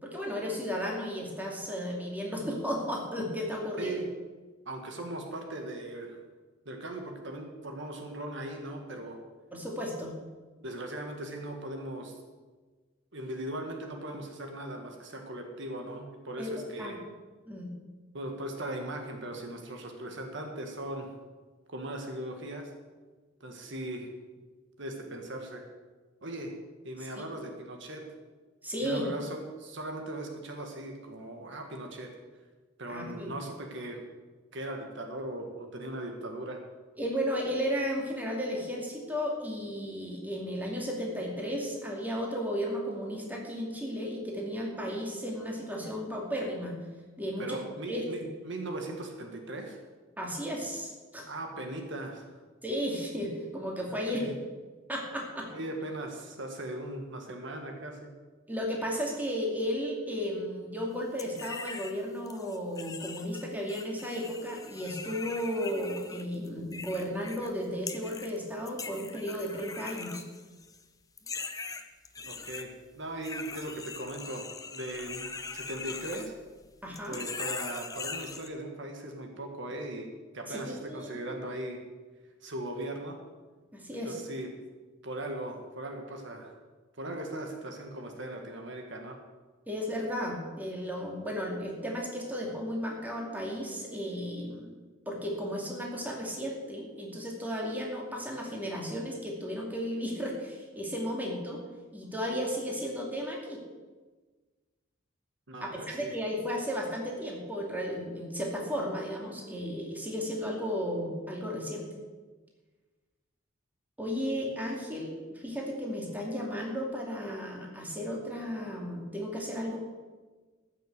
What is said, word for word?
Porque bueno, eres ciudadano y estás eh, viviendo todo lo que está ocurriendo. Sí, aunque somos parte de- del cambio, porque también formamos un rol ahí, ¿no? Pero Por supuesto. desgraciadamente sí no podemos, individualmente no podemos hacer nada más que sea colectivo, ¿no? Y por eso es Exacto. que Mm. pues, pues está la imagen, pero si nuestros representantes son con malas ideologías, entonces sí, es de pensarse, oye, y me hablabas de Sí. Pinochet, y yo la verdad Sí. so- solamente lo he escuchado así, como, ah, Pinochet, pero Ah, no sí. supe que, que era dictador o, o tenía una dictadura. Eh, bueno, él era un general del ejército y en el año setenta y tres había otro gobierno comunista aquí en Chile y que tenía al país en una situación paupérrima, de mucha Pero mi, pobreza. mi- mil novecientos setenta y tres, Así es. ah, penitas, Sí, como que fue ayer. sí, apenas hace una semana casi. Lo que pasa es que él eh, dio un golpe de estado al gobierno comunista que había en esa época y estuvo eh, gobernando desde ese golpe de estado por un periodo de treinta años. Ok, no, y es lo que te comento, del setenta y tres, Ajá. pues para, para una historia de un país es muy poco, ¿eh? Y que apenas se está Sí, considerando ahí su gobierno, así entonces es. sí, por algo, por algo pasa, por algo está la situación como está en Latinoamérica, ¿no? Es verdad. Eh, lo, bueno, el tema es que esto dejó muy marcado al país eh, porque como es una cosa reciente, entonces todavía no pasan las generaciones que tuvieron que vivir ese momento y todavía sigue siendo tema aquí. A No, pues pesar de que sí, ahí fue hace bastante tiempo, en, real- en cierta forma, digamos, eh, sigue siendo algo, algo reciente. Oye, Ángel, fíjate que me están llamando para hacer otra, tengo que hacer algo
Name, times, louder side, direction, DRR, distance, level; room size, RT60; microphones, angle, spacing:
voice 1, 0.0-4.0 9.5-10.1 16.4-17.0 17.5-17.7 27.2-27.3 28.6-29.1 32.9-33.3 37.0-46.8 47.2-47.6 47.9-48.0 50.2-51.3 52.6-54.3 54.9-55.5 58.5-70.2 76.8-77.2 80.5-81.1 83.7-84.1 89.7-94.7 95.1-101.6 101.9-103.6 105.6-111.9 114.0-119.8, equal, 10° right, -1 dB, 2.4 m, -34 dB
voice 2, 3.8-4.1 4.6-6.2 6.6-9.2 10.6-12.2 13.1-17.0 18.1-21.1 21.7-22.7 23.4-24.1 24.8-25.6 26.2-26.5 26.8-28.1 28.8-32.1 32.8-34.0 34.5-36.6 47.4-49.8 51.2-52.3 53.9-54.3 55.5-58.1 72.3-72.7 73.0-76.4 77.1-80.1 80.3-81.8 82.4-83.2 84.0-84.5 85.0-86.5 87.0-89.2 105.5-106.1, right 1 dB, 60° right, 3 dB, 1.6 m, -39 dB
sound 1, 61.2-61.9 62.3-67.5 67.9-68.4 68.7-70.8 71.2-72.6 73.2-76.7 76.9-78.5, left 4 dB, 15° left, 0.7 m, -41 dB
14.5 x 6.5 x 8.0 m, 1.3 s
head